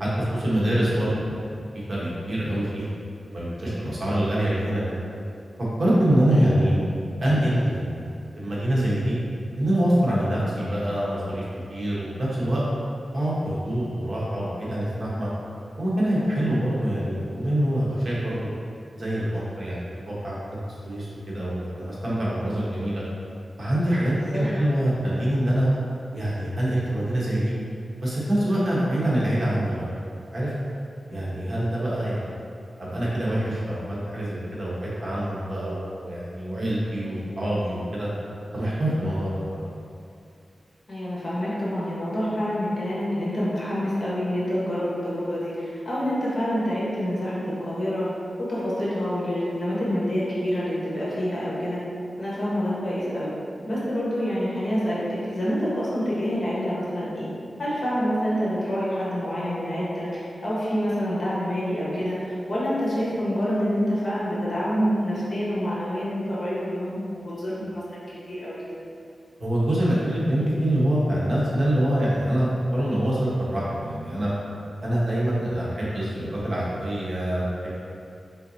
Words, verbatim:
حتى فلوس المدارس برضه في فرق كبير أوي فيها، ما بيبقاش بالأسعار الغالية اللي هنا دي. فكرت إن أنا يعني أنقل في مدينة زي دي، إن أنا أوفّر على نفسي بقى مصاريف كتير، وفي نفس الوقت أقعد في هدوء وراحة وبعيد عن الزحمة، ومكان هيبقى حلو برضه يعني، ومنه هابقى شايف برضه زي البحر يعني، البحر على قناة السويس وكده، ويعني هاستمتع بالمناظر الجميلة. فعندي حاجات كتيرة حلوة تخلّيني إن أنا يعني أنقل في مدينة زي دي، بس في نفس الوقت أبقى بعيد عن العيلة عندي بقى، مش عارف يعني هل ده بقى يعني أبقى أنا كده وِحِش لو عملت حاجة زي كده وبعدت عنهم بقى ويعني وعيلتي وصحابي وكده، فمحتار في الموضوع ده بصراحة. أيوه أنا فاهماك طبعًا، يعني واضح فعلًا من كلامك إن أنت متحمس أوي إن أنت تجرّب التجربة دي، أو إن أنت فعلًا تعبت من زحمة القاهرة وتفاصيلها والالتزامات المادية الكبيرة اللي بتبقى فيها أو كده، أنا فاهمة ده كويس أوي. بس برضه يعني خلّيني أسألك، التزاماتك أصلًا تجاه العيلة مثلًا إيه؟ هل فعلًا مثلًا أنت بتراعي حد معيّن من عيلتك أو في مثلًا دعم مالي أو كده، والّا أنت شايفه مجرد إن أنت فعلًا بتدعمهم نفسيًا ومعنويًا إن أنت قريب منهم وبتزورهم مثلًا كتير أو كده؟ هو الجزء الأخير اللي اتكلمتِ فيه اللي هو بتاع النَفْس ده، اللي هو يعني أنا مفكّره إن هو صِلة الرحم، يعني أنا أنا دايمًا أحب الزيارات العائلية، باحب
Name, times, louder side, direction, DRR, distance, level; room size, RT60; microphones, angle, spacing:
voice 1, 0.0-1.6 1.9-2.9 3.3-5.0 5.8-6.8 7.2-9.2 9.6-11.4 11.7-12.6 13.1-15.3 15.8-18.5 19.0-23.0 23.6-25.7 26.1-27.5 28.0-30.5 31.1-32.4 32.8-38.1 38.5-39.6 69.4-74.3 74.8-77.8, right 1 dB, 50° right, -7 dB, 1.2 m, -25 dB
voice 2, 24.1-24.5 28.8-29.0 31.1-31.2 40.9-48.1 48.4-51.8 52.2-53.3 53.7-57.3 57.6-68.0 68.3-68.8, equal, 45° left, -8 dB, 1.3 m, -27 dB
4.3 x 3.9 x 2.8 m, 2.4 s
wide cardioid pair, 95°, 0 cm